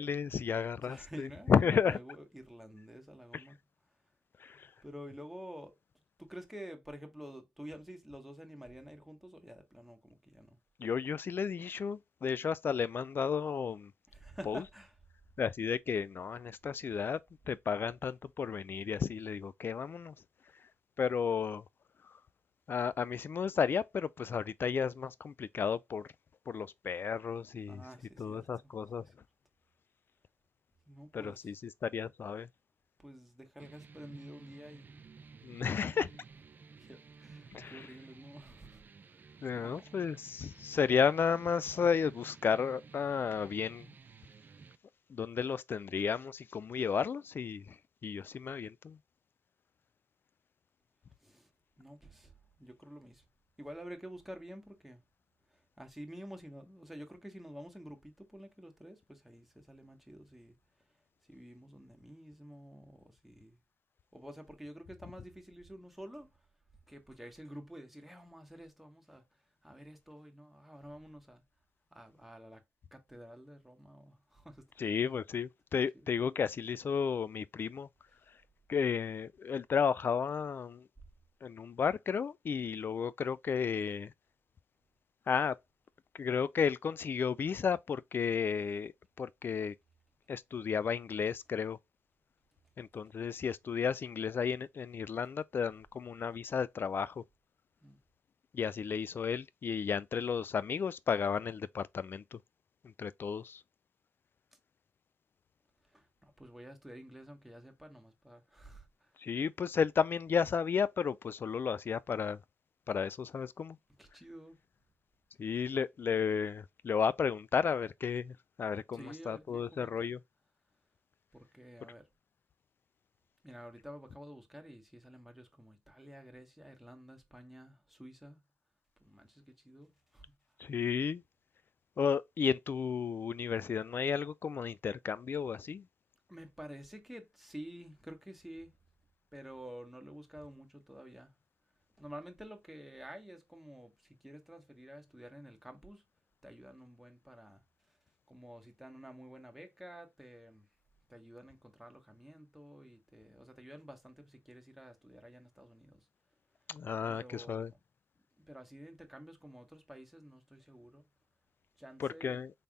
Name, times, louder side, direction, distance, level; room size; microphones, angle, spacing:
voice 1, 0.0-2.0 4.4-4.7 10.8-13.9 14.5-14.6 15.4-17.2 17.5-20.1 21.0-21.6 22.7-26.1 26.5-27.8 28.2-29.1 31.1-31.6 31.8-32.5 35.4-36.1 37.5-37.8 39.4-43.9 45.1-47.8 48.0-49.0 74.8-77.9 78.7-80.9 81.4-84.1 85.3-85.6 86.1-89.7 90.3-91.8 92.8-97.2 98.5-102.4 102.8-103.6 109.2-112.4 112.9-113.8 115.4-120.2 130.6-131.2 132.0-135.9 156.7-157.7 162.0-162.5, left 6 dB, 50° left, 0.3 m, -33 dB
voice 2, 0.8-3.6 4.8-5.8 6.2-10.6 14.1-14.9 27.7-28.7 29.0-29.1 30.9-31.5 33.0-35.0 36.8-40.0 51.2-51.5 51.8-53.2 53.6-55.0 55.5-60.6 61.2-63.6 64.1-66.5 66.9-71.4 71.9-72.6 72.9-75.1 97.8-98.0 105.8-109.2 114.0-114.6 118.9-120.1 121.3-122.1 123.4-128.4 129.0-130.3 136.3-138.7 139.3-141.3 142.0-146.0 146.4-148.0 148.3-150.7 151.1-156.1 157.0-157.8 158.4-161.1 161.8-162.4, equal, 5° right, 1.2 m, -50 dB
sound 1, 33.6-44.8, right 5 dB, 45° right, 0.4 m, -55 dB
4.1 x 3.4 x 2.3 m
cardioid pair, 80°, 5 cm